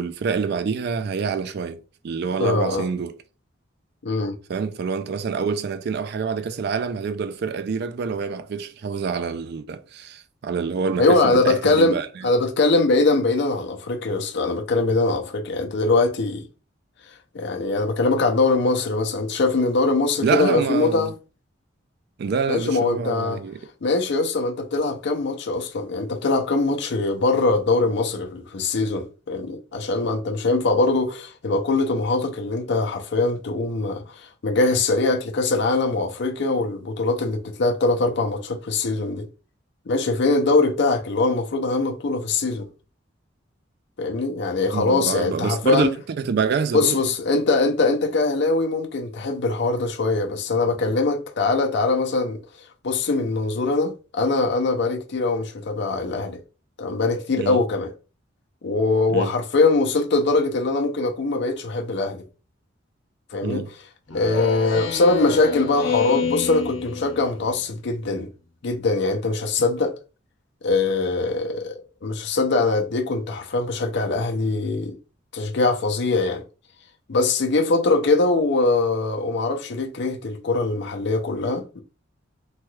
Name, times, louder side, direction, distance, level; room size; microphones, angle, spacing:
voice 1, 0.0-3.2 4.5-12.1 20.2-21.1 22.2-23.6 44.7-45.9 46.2-47.0 57.3-57.6 59.1-59.3 63.4-63.7, right 5 dB, 55° right, 0.3 m, -26 dB
voice 2, 2.4-2.9 4.0-4.4 11.0-12.0 12.2-16.5 17.3-21.1 22.5-23.4 23.8-39.3 39.9-42.7 44.0-45.9 46.7-52.4 52.8-56.4 56.8-57.9 58.6-62.2 63.3-63.6 64.1-68.3 68.6-69.9 70.6-75.0 75.3-76.4 77.1-81.8, left 3 dB, 60° left, 0.5 m, -22 dB
Speech synthesizer, 64.1-67.6, left 6 dB, 80° left, 0.8 m, -28 dB
3.0 x 2.3 x 3.1 m
head